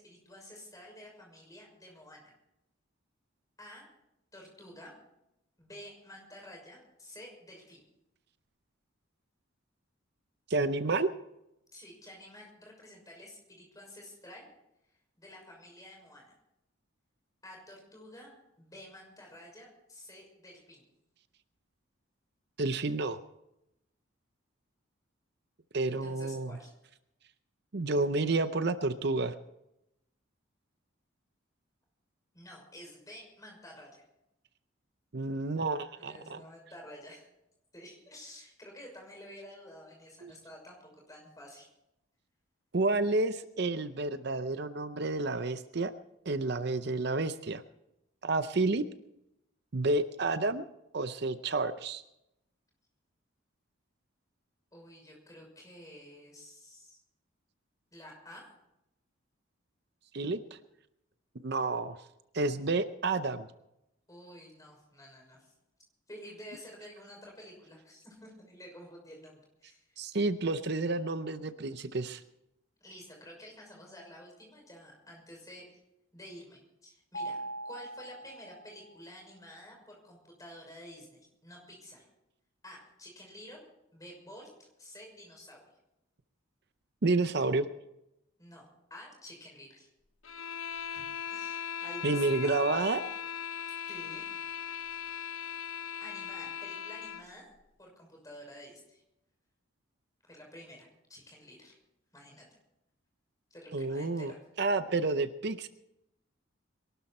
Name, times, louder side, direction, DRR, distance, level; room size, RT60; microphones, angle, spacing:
voice 1, 0.0-2.3 3.6-3.9 4.3-4.9 5.6-7.8 11.7-14.5 15.2-16.3 17.4-18.3 18.6-20.8 26.0-26.7 32.3-34.0 36.0-37.3 37.7-41.7 54.7-57.0 57.9-58.5 64.1-65.5 66.1-70.0 72.8-75.7 76.1-77.4 77.6-82.1 82.6-83.7 83.9-85.6 88.4-89.9 90.9-91.0 91.3-92.6 93.9-94.2 96.0-97.5 97.8-99.0 100.3-101.8 102.1-102.5 103.5-104.4, equal, 15° left, 0 dB, 6.1 m, -50 dB
voice 2, 10.5-11.1 22.6-23.2 25.7-26.6 27.7-29.3 35.1-36.4 40.2-40.3 42.7-45.9 46.3-47.6 48.2-48.8 49.7-50.6 50.9-52.0 60.1-60.6 61.4-62.0 62.3-63.5 70.0-72.2 87.0-87.7 92.0-93.0 103.7-104.3 104.6-105.7, right 3 dB, 55° right, 11 dB, 0.7 m, -30 dB
Mallet percussion, 77.1-79.1, right 2 dB, 50° left, 4.7 m, -41 dB
sound 1, 90.2-97.3, left 8 dB, 85° left, 1.3 m, -39 dB
23.0 x 12.5 x 4.3 m, 0.85 s
head